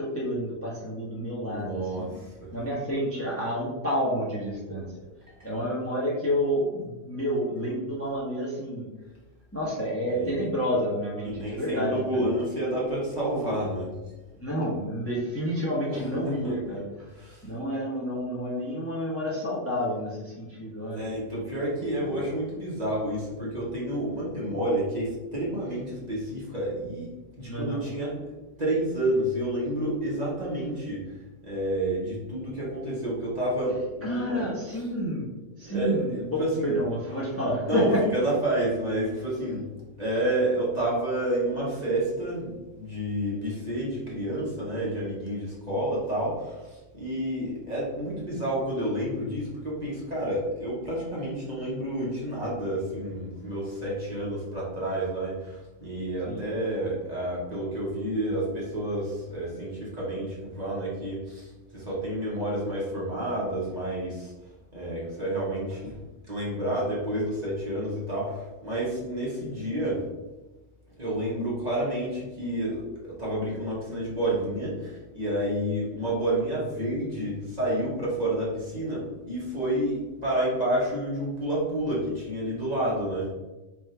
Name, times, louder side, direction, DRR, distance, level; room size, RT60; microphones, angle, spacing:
voice 1, 0.0-2.1 2.5-5.0 5.4-8.9 9.5-12.3 14.4-16.9 17.4-21.1 22.0-22.1 27.5-27.8 34.0-35.3 35.6-38.0 56.3-56.5, equal, 15° left, -6 dB, 0.8 m, -29 dB
voice 2, 1.5-2.5 5.4-5.5 10.1-10.5 11.2-13.9 15.9-16.8 17.1-17.4 20.9-28.1 28.6-31.1 31.4-34.5 35.6-36.8 37.7-39.7 40.0-64.3 64.7-66.0 66.3-70.0 71.0-83.3, right 1 dB, 35° right, -6 dB, 1.2 m, -29 dB
3.5 x 2.6 x 4.3 m, 1.1 s
omnidirectional pair, 1.3 m